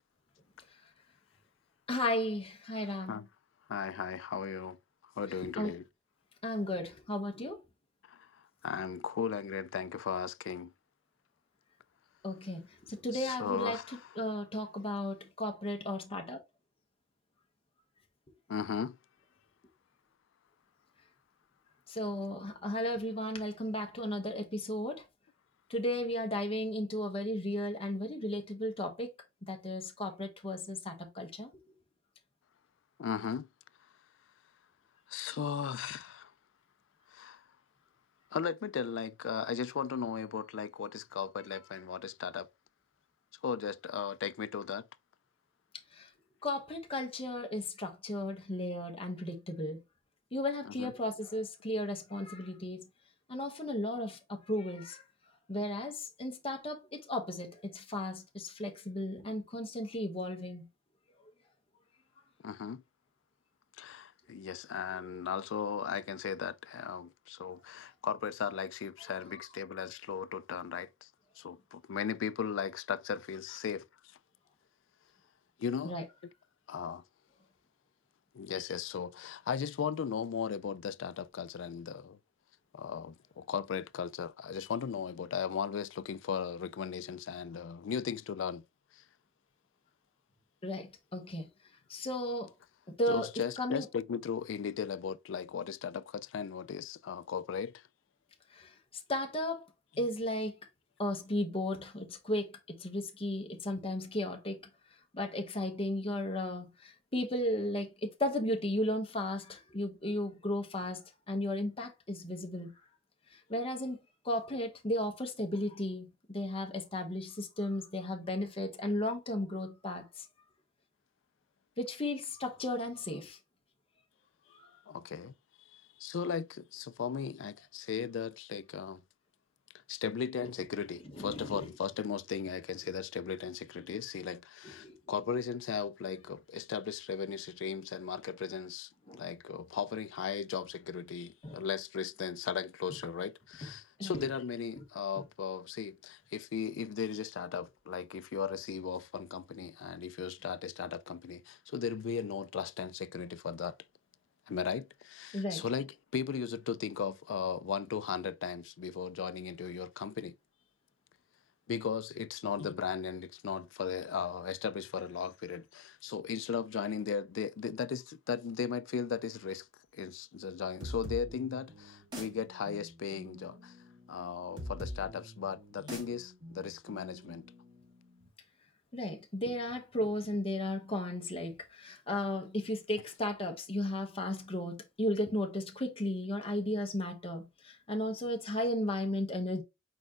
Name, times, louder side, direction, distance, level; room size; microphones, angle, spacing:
voice 1, 1.9-3.2 5.4-5.7 6.4-7.6 12.2-16.4 21.9-25.0 25.7-29.1 29.4-31.5 45.9-46.1 46.4-49.8 50.3-52.8 53.3-55.0 55.5-60.7 75.8-76.0 90.6-91.5 91.9-92.5 92.9-93.3 93.6-93.9 98.5-99.6 100.0-100.5 101.0-104.6 105.1-112.7 113.3-114.0 114.2-120.2 121.8-123.4 124.6-124.7 131.1-131.7 134.6-134.9 139.1-139.2 141.4-141.6 143.6-143.7 144.0-144.1 155.3-155.6 178.9-189.6, left 1 dB, 30° left, 0.9 m, -35 dB
voice 2, 3.7-4.8 5.2-5.8 8.1-8.3 8.6-10.7 13.1-14.1 18.5-19.0 33.0-33.5 35.1-36.3 37.1-37.4 38.3-42.5 43.4-44.8 50.6-50.9 62.4-62.8 63.8-71.1 71.4-73.9 75.6-76.0 76.7-77.0 78.3-82.2 82.7-88.6 93.1-97.8 100.0-100.1 124.9-125.3 125.7-129.0 129.9-153.7 154.5-160.3 161.7-169.7 169.9-173.7 174.1-177.5, left 7 dB, 85° left, 0.3 m, -37 dB
sound 1, 170.8-178.2, equal, 25° right, 2.3 m, -45 dB
4.8 x 4.1 x 2.4 m
head